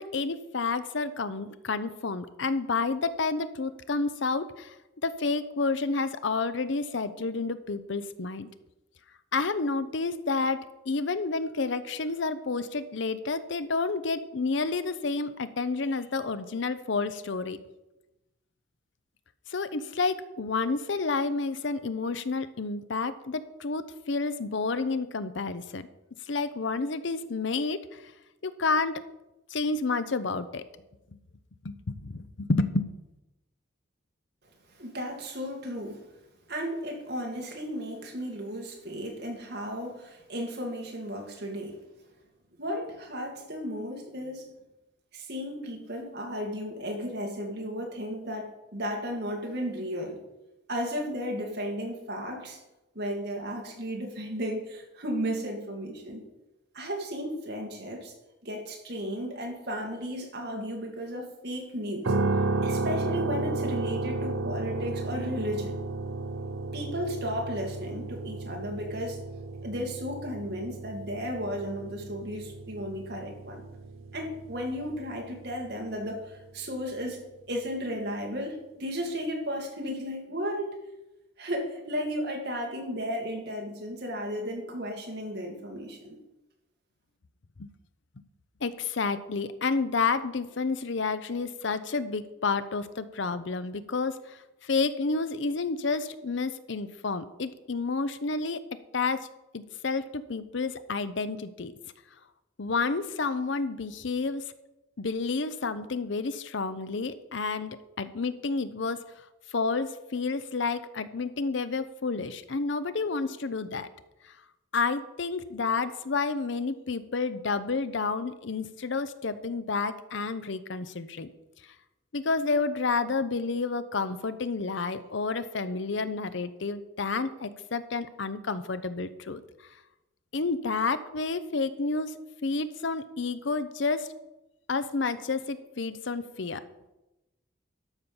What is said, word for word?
any facts are com- confirmed, and by the time the truth comes out, the fake version has already settled into people's mind. I have noticed that even when corrections are posted later, they don't get nearly the same attention as the original false story. So it's like once a lie makes an emotional impact, the truth feels boring in comparison. It's like once it is made, you can't change much about it. That's so true. And it honestly makes me lose faith in how information works today. What hurts the most is seeing people argue aggressively over things that, that are not even real, as if they're defending facts when they're actually defending misinformation. I have seen friendships get strained and families argue because of fake news, especially when it's related to politics or religion. People stop listening to each other because they're so convinced that their version of the story is the only correct one. And when you try to tell them that the source is isn't reliable, they just take it personally like what? Like you attacking their intelligence rather than questioning the information. Exactly, and that defense reaction is such a big part of the problem because fake news isn't just misinformed, it emotionally attached itself to people's identities. Once someone behaves, believes something very strongly, and admitting it was false feels like admitting they were foolish, and nobody wants to do that. I think that's why many people double down instead of stepping back and reconsidering. Because they would rather believe a comforting lie or a familiar narrative than accept an uncomfortable truth. In that way, fake news feeds on ego just as much as it feeds on fear.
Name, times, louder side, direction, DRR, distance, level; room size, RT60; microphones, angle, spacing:
voice 1, 0.0-4.7 5.0-8.5 9.3-17.6 19.5-25.8 26.2-28.1 28.4-29.0 29.5-30.6 31.6-32.9 87.6-87.7 88.6-98.6 98.9-99.3 99.5-101.7 102.6-104.5 105.0-113.9 114.2-114.3 114.7-121.3 122.1-129.4 130.3-132.1 132.4-134.1 134.7-136.6, left 4 dB, 70° left, 13 dB, 0.7 m, -30 dB
voice 2, 34.7-36.1 36.5-41.8 42.6-44.5 45.1-50.2 50.7-52.6 52.9-56.2 56.7-58.1 58.4-62.1 62.6-65.8 66.7-69.2 69.6-73.6 74.1-77.2 77.5-80.7 81.4-86.2, equal, 55° right, 1 dB, 2.3 m, -34 dB
sound 1, 62.0-76.1, right 3 dB, 90° right, 0.7 m, -33 dB
12.5 x 5.6 x 7.0 m, 0.96 s
head